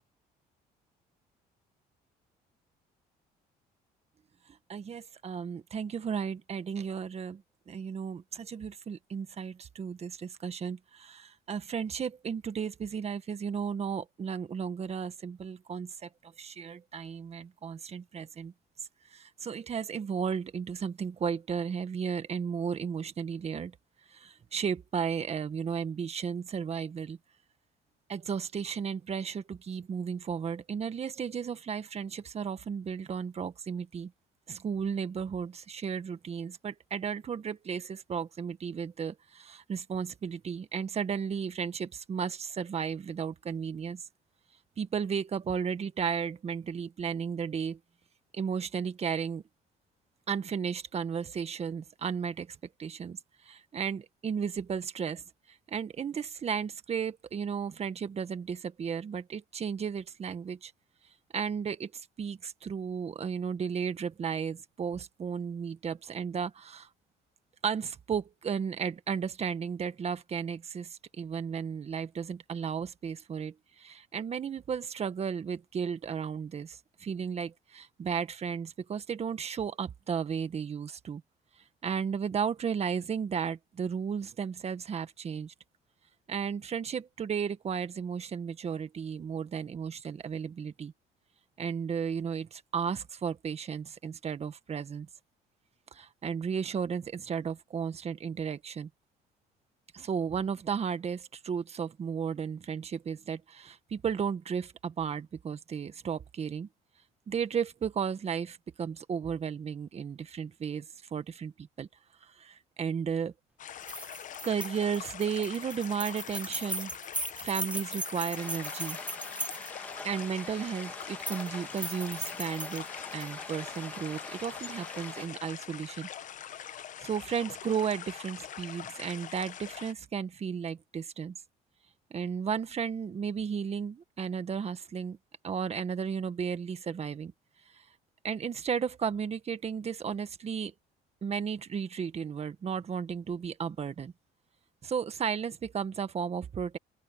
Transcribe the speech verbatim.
Uh, yes, um, thank you for add, adding your, uh, uh, you know, such a beautiful insights to this discussion. Uh, friendship in today's busy life is, you know, no long, longer a simple concept of shared time and constant presence. So it has evolved into something quieter, heavier, and more emotionally layered, shaped by, uh, you know, ambition, survival, exhaustion, and pressure to keep moving forward. In earlier stages of life, friendships were often built on proximity, school, neighborhoods, shared routines, but adulthood replaces proximity with the responsibility, and suddenly friendships must survive without convenience. People wake up already tired, mentally planning the day, emotionally carrying unfinished conversations, unmet expectations, and invisible stress. And in this landscape, you know, friendship doesn't disappear, but it changes its language, and it speaks through, uh, you know, delayed replies, postponed meetups, and the unspoken ad- understanding that love can exist even when life doesn't allow space for it. And many people struggle with guilt around this, feeling like bad friends because they don't show up the way they used to, and without realizing that the rules themselves have changed. And friendship today requires emotional maturity more than emotional availability, and uh, you know, it asks for patience instead of presence, and reassurance instead of constant interaction. So, one of the hardest truths of modern friendship is that people don't drift apart because they stop caring. They drift because life becomes overwhelming in different ways for different people. And uh, careers, they, you know, demand attention, families require energy, and mental health, it consu- consumes bandwidth, and personal growth, it often happens in isolation. So, friends grow at different speeds, and that difference can feel like distance. And one friend may be healing, another hustling, or another, you know, barely surviving. And instead of communicating this honestly, many t- retreat inward, not wanting to be a burden. So, silence becomes a form of protection.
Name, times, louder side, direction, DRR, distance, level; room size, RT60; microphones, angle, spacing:
voice 1, 4.7-18.5 19.1-23.7 24.1-27.2 28.1-34.1 34.5-44.0 44.8-47.8 48.3-49.4 50.3-53.2 53.4-55.2 55.7-60.7 61.3-66.9 67.6-81.2 81.8-85.5 86.3-90.9 91.6-95.1 95.9-98.9 99.9-106.7 107.3-110.8 111.1-111.9 112.4-113.3 114.4-116.9 117.4-119.0 120.0-122.8 123.1-126.1 127.0-131.3 132.1-135.2 135.4-137.3 138.2-140.7 141.2-144.1 144.8-146.8, right 7 dB, 40° right, 1.5 m, -34 dB
sound 1, 113.6-129.9, left 10 dB, 50° left, 1.0 m, -44 dB
sound 2, 113.8-119.9 121.0-121.5 121.8-123.3, right 2 dB, 10° right, 1.4 m, -38 dB
sound 3, 118.4-125.3, left 2 dB, 10° left, 1.9 m, -45 dB
open air
cardioid pair, 110°, 17 cm